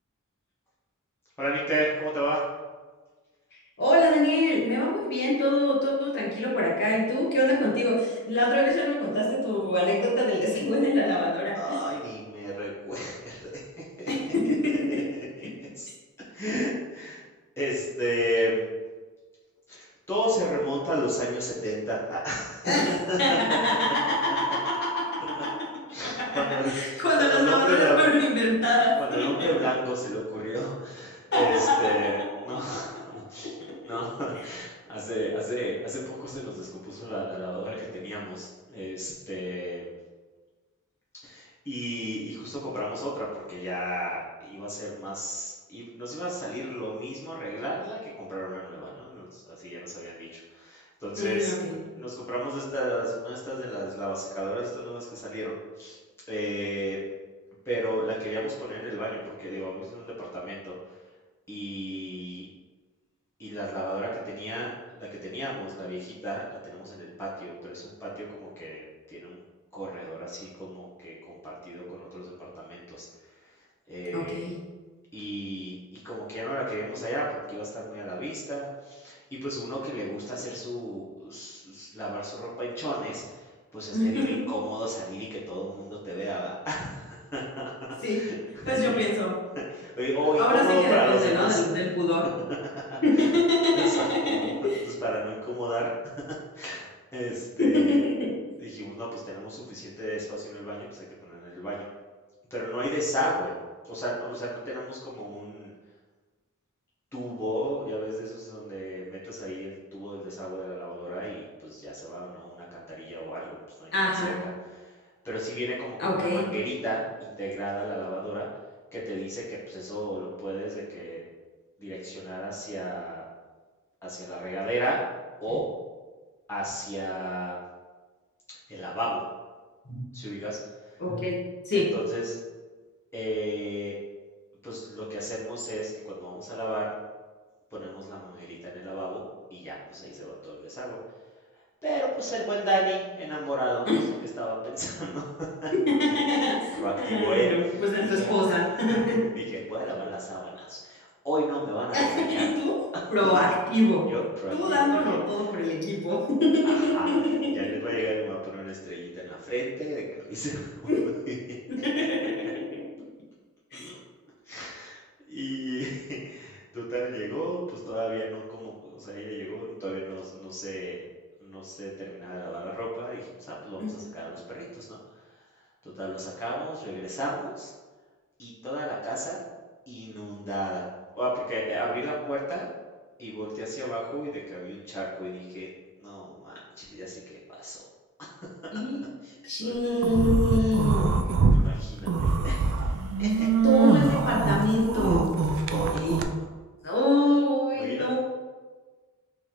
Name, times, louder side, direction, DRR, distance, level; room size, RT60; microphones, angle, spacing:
voice 1, 1.4-2.5 11.5-15.9 16.3-17.2 17.6-18.6 19.7-23.6 24.3-24.6 25.9-28.0 28.6-33.6 33.9-39.9 41.2-51.7 52.0-56.0 56.3-57.0 57.6-61.0 61.5-62.5 63.4-68.8 69.1-69.4 69.7-73.1 73.4-73.5 73.9-74.5 75.1-89.0 89.5-91.6 92.7-93.4 93.7-94.1 94.8-95.9 96.5-98.0 98.6-101.9 102.5-103.5 103.8-105.7 107.1-114.3 114.7-115.0 115.2-118.5 118.9-121.2 121.8-123.2 124.0-125.0 125.4-125.7 126.5-127.6 128.7-129.2 130.1-130.6 130.8-131.0 131.7-132.3 133.1-134.0 134.6-136.9 137.7-139.2 139.5-141.0 141.8-144.0 144.4-145.7 146.7-148.5 149.3-152.5 154.1-155.5 156.6-157.1 157.5-160.9 162.0-162.1 163.7-164.0 164.5-171.0 171.4-175.0 175.9-177.7 178.4-179.4 179.9-180.9 181.1-182.7 183.2-185.7 186.0-187.8 188.2-188.5 189.2-189.7 190.6-190.7 191.5-192.9 193.2-193.5 195.7-196.1 197.7-198.1, equal, 10° left, -7 dB, 0.8 m, -33 dB
voice 2, 3.8-11.8 14.1-15.0 22.6-22.9 23.2-25.5 26.2-26.4 26.7-29.5 31.3-31.9 32.5-32.8 33.4-33.5 51.2-51.7 74.1-74.6 83.9-84.4 88.0-88.2 88.6-89.3 90.2-92.2 93.0-94.8 97.6-98.3 113.9-114.3 116.0-116.4 129.9-130.0 131.0-131.4 131.7-131.9 143.9-144.0 145.9-149.2 151.9-152.8 153.1-154.0 154.5-157.7 160.9-161.0 161.7-162.8 163.7-163.8 173.8-173.9 188.7-189.0 189.4-191.2 193.6-195.3 195.9-196.3 196.8-198.1, left 1 dB, 50° left, -3 dB, 0.9 m, -25 dB
sound 1, 190.0-191.6 192.0-196.2, right 4 dB, 65° right, 0.3 m, -24 dB
4.0 x 3.2 x 2.9 m, 1.3 s
head